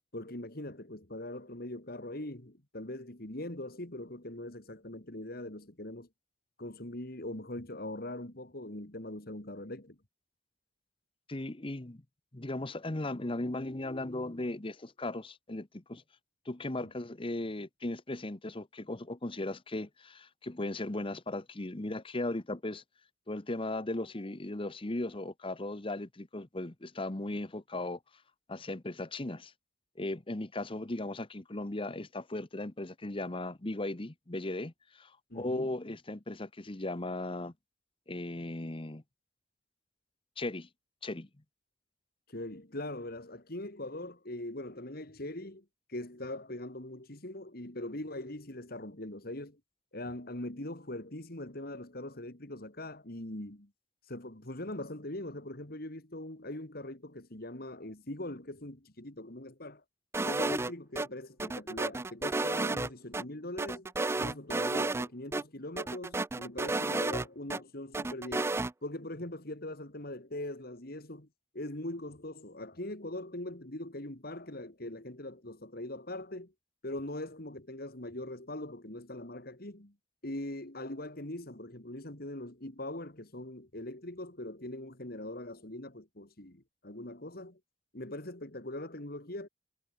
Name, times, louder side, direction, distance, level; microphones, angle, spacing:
voice 1, 0.1-6.1 6.6-10.0 16.8-16.9 35.3-35.7 42.3-49.6 49.9-53.7 54.1-59.8 60.2-63.9 64.2-71.3 71.5-76.5 76.8-79.9 80.2-87.6 87.9-89.5, left 1 dB, 55° left, 3.1 m, -41 dB
voice 2, 11.3-12.0 12.3-16.0 16.5-22.8 23.3-28.0 28.5-29.5 30.0-37.5 38.1-39.0 40.4-40.7 41.0-41.3, left 2 dB, 30° left, 1.1 m, -37 dB
sound 1, 60.1-61.1 61.4-63.2 63.6-65.1 65.3-65.4 65.8-67.6 67.9-68.7, right 2 dB, 15° right, 0.3 m, -32 dB
head